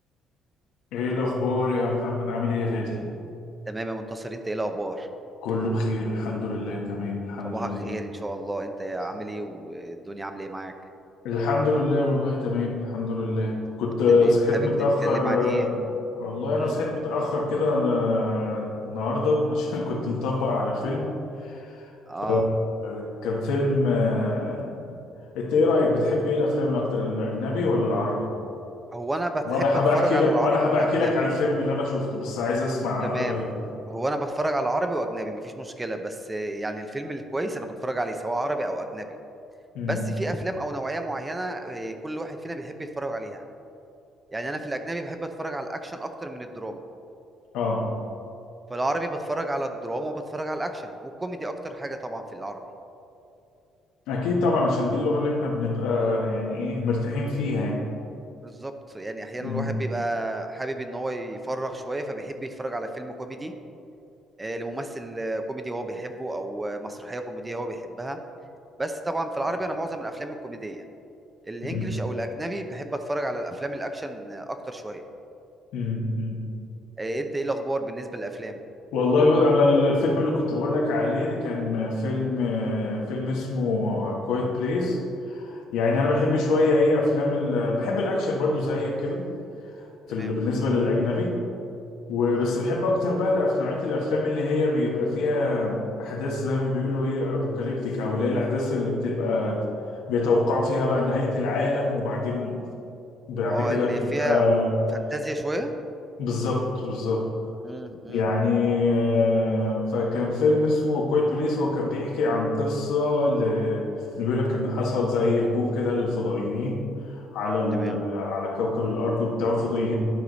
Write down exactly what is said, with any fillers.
ايه الاخبار يا محمد؟ عامل ايه يا غالي؟ تمام يا منتصر، انت ايه الاخبار؟ كله بخير الحمد لله، تمام الحمد صباحك خير ان لله. شاء الله. انت عامل ايه والدنيا عامله ايه معاك؟ الحمد لله والله تمام الحمد لله. كنت تمام. صحيت حابب نتكلم متاخر. عن ايه؟ آه، والله انا صحيت متاخر كده انا النهارده عشان كنت مطبق على فيلم. اه. فكان فيلم آه، انت ايه رايك؟ بتحب ايه الافلام الاكتر، الاجنبي ولا العربي؟ هو انا بحب وانا هبقى اتفرج احكي على لك وانا العربي هبقى احكي لك على واجنبي. الفيلم اللي انا شفته، بس عايز اسمع تمام. رايك. هو انا بتفرج على عربي واجنبي، مفيش مشكله، بس يعني الفيلم الكويس انا بتفرج عليه سواء عربي او اجنبي. بس في افلام او نوعيه معينه اه، كل واحد فينا بيحب يتفرج عليها. يعني انا في الاجنبي بحب اتفرج على الاكشن اكتر من الدراما. اه. في العربي بتفرج على الدراما وبتفرج على الاكشن والكوميدي اكتر حاجه طبعا في العربي. اكيد طبعا، عشان دي اللغه اللي احنا بنبقى يعني ايه مرتاحين فيها يعني. بالظبط، يعني احيانا الواحد مم. بيبقى حابب ان هو يفرغ شويه فبيحب يتفرج على فيلم كوميدي، آه، لممثل آه، كوميدي هو بيحبه او آه، مسرحيه كوميديه هو بيحبها. بس طبعا في العربي انا معظم الافلام الكوميديه. الانجليش او الاجنبي بحب اتفرج على الافلام الاكشن آه، اكتر شويه. مم. آه، انت ايه الاخبار بالنسبه للافلام؟ والله انا الفيلم اللي كنت بقول لك عليه كان فيلم فيلم اسمه كويت بليس. يعني انا بحب شويه ايه افلام ال... بحب الاكشن برضو زيك كده في ال... تمام. بالنسبه للاجنبي. وبس بحب اكتر بقى الأف- نوعيه الافلام اللي هي بيبقى فيها احداث زي ما بيقولوا ايه ابوكاليبتيك، او اللي هي الاحداث اللي بتبقى بيتوقعوا فيها بقى نهايه العالم، وبعدين بعد اه، كده اللي فيها بتبقى. فانتازيا شويه. بالظبط بالظبط. امم امم يعني آه، فكان فيلم اسمه كويت بليس، هو كان بيحكي عن قصة ل- اللي بيقول لك إن حصل زي هجوم كده للفضائيين على تمام. ال- على كوكب الأرض وبتاع الفضائيين.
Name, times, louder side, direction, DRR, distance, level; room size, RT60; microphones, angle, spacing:
voice 1, 0.9-3.1 5.4-7.9 11.2-15.8 16.1-21.1 21.4-21.9 22.3-22.5 22.8-24.9 25.3-28.3 29.5-33.6 39.7-40.1 47.5-47.9 54.1-57.9 59.4-59.7 71.6-71.9 75.7-76.4 78.9-85.0 85.3-89.3 90.1-91.4 92.1-99.6 100.1-102.6 103.3-104.7 106.2-107.3 108.1-120.0, left 2 dB, 85° left, -1 dB, 1.4 m, -24 dB
voice 2, 3.7-5.1 7.4-10.7 14.2-14.7 15.0-15.7 16.5-16.7 22.1-22.4 28.9-29.6 29.9-31.1 33.0-33.4 33.9-39.1 39.9-43.4 44.3-46.8 48.7-52.6 58.3-63.5 64.4-68.2 68.8-70.8 71.5-75.0 77.0-78.6 90.1-90.4 92.4-92.5 103.5-104.5 104.9-105.7 107.6-108.2 117.7-118.0, right 1 dB, 15° right, 6 dB, 0.6 m, -31 dB
11.5 x 4.8 x 4.0 m, 2.7 s
cardioid pair, 95°, 0 cm